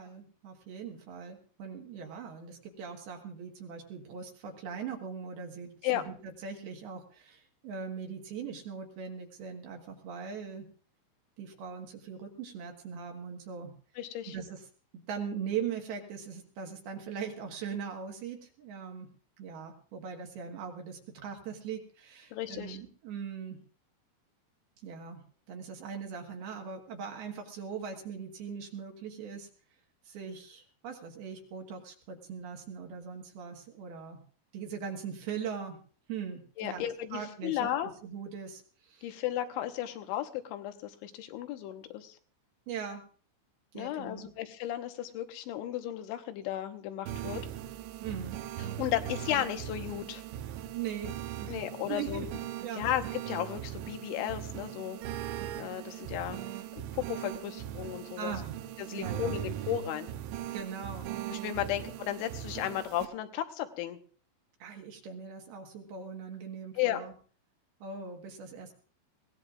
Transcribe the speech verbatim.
auf jeden Fall. Und ja, und es gibt ja auch Sachen wie zum Beispiel Brustverkleinerung oder sie so, die Ja. tatsächlich auch, äh, medizinisch notwendig sind, einfach weil die Frauen zu viel Rückenschmerzen haben und so. Und Richtig. dass es dann 'n Nebeneffekt ist es, dass es dann vielleicht auch schöner aussieht. Ähm, ja, wobei das ja im Auge des Betrachters liegt. Richtig. Ähm, hm ja, dann ist das eine Sache, ne? Aber aber einfach so, weil's medizinisch möglich ist, sich, was weiß ich, Botox spritzen lassen oder sonst was oder diese ganzen Filler. Hm, Ja, ja, ja, ist aber die fraglich, ob das Filler so gut ist. die Filler ko ist ja schon rausgekommen, dass das richtig ungesund ist. Ja. Ja, Ne, also genau. bei Fillern ist das wirklich 'ne ungesunde Sache, die da gemacht wird. Mhm. Und das ist ja nicht so gut. Ne. Ne, oder so Ja. ja, es gibt ja auch wirklich so BBLs, ne, so äh, das sind ja Popovergrößerungen und so was. Ah, Ja, ja, Silikon in ja. den Po rein. Genau. Wo ich mir immer denke: „Oh, dann setzt du dich einmal drauf und dann platzt das Ding.“ Ah, ich stelle mir das auch super unangenehm Ja. vor. Oh, bis das erst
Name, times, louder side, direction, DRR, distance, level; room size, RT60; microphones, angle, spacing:
voice 1, 0.0-10.7 11.4-13.7 14.3-14.6 15.1-19.1 19.4-23.6 24.8-25.2 25.5-29.5 30.1-34.2 34.5-35.8 36.1-37.7 38.0-39.1 42.7-43.0 43.7-44.3 48.0-48.4 50.7-51.1 51.4-52.3 52.6-52.8 58.2-58.6 58.9-59.4 60.5-61.1 61.6-61.7 64.6-67.1 67.8-68.7, right 6 dB, 65° right, 2 dB, 3.0 m, -40 dB
voice 2, 14.0-14.4 22.3-22.8 36.6-37.9 39.0-42.2 43.8-47.5 48.8-50.2 51.5-52.4 52.8-55.0 55.6-56.5 56.9-58.3 58.8-60.1 61.3-64.0 66.8-67.0, left 12 dB, 85° left, 7 dB, 3.4 m, -34 dB
organ ic, 47.1-63.1, right 12 dB, 80° right, 3.0 m, -39 dB
22.0 x 18.0 x 2.4 m, 0.43 s
omnidirectional pair, 5.4 m